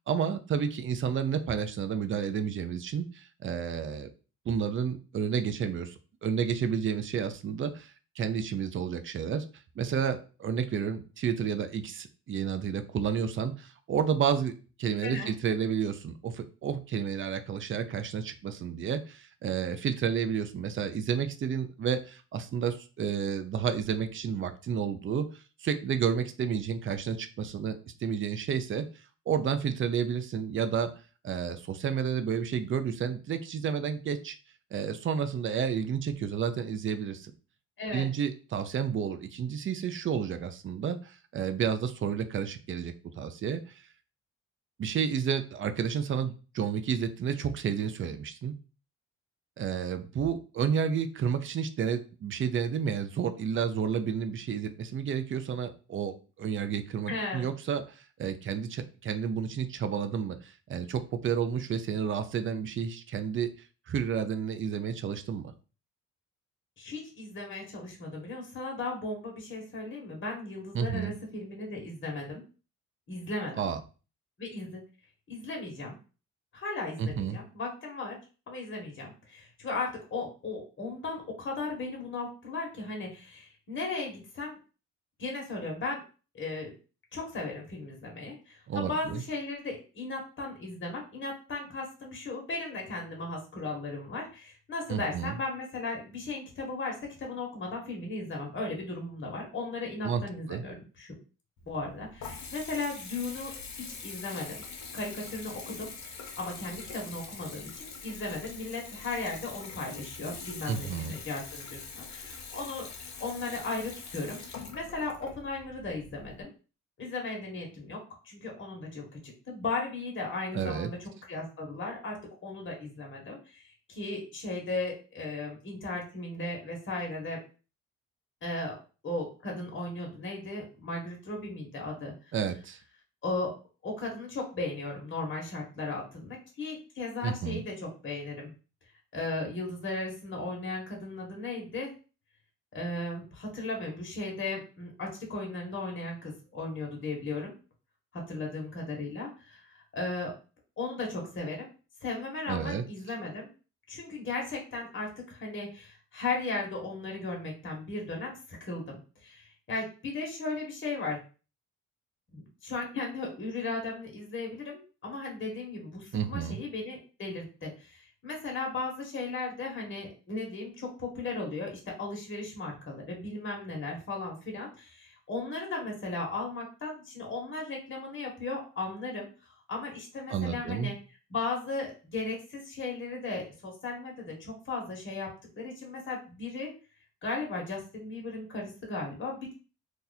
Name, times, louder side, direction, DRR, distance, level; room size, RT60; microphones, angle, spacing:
voice 1, 0.1-4.1 4.5-9.4 9.8-14.5 14.8-28.9 29.3-30.9 31.2-34.4 34.7-37.3 37.9-43.6 44.8-48.5 49.6-63.5 63.9-65.5 70.7-71.1 73.6-73.8 77.0-77.4 88.7-89.2 94.9-95.4 100.0-100.2 100.5-100.6 110.7-111.2 120.5-120.9 132.3-132.8 137.2-137.6 152.5-152.8 166.1-166.6 180.3-180.9, right 7 dB, 40° right, 9 dB, 0.5 m, -31 dB
voice 2, 37.8-38.1 57.1-57.5 66.8-72.4 73.1-73.7 74.4-74.8 75.3-76.0 76.5-78.2 78.5-84.6 85.2-86.0 86.3-86.7 87.1-101.1 101.7-103.5 104.0-104.6 104.9-112.9 113.2-116.5 117.0-119.1 119.5-127.4 128.4-128.8 129.0-132.1 133.2-133.5 133.8-138.5 139.1-141.9 142.7-147.5 148.1-150.3 150.8-151.7 152.0-153.5 153.9-161.2 162.3-181.0 181.3-186.7 187.2-189.5, left 3 dB, 40° left, 0 dB, 1.3 m, -36 dB
Water tap faucet / Bathtub (filling or washing) / Trickle dribble, 101.6-116.4, left 5 dB, 65° left, 0.9 m, -44 dB
2.8 x 2.5 x 3.9 m, 0.35 s
cardioid pair, 90°, 30 cm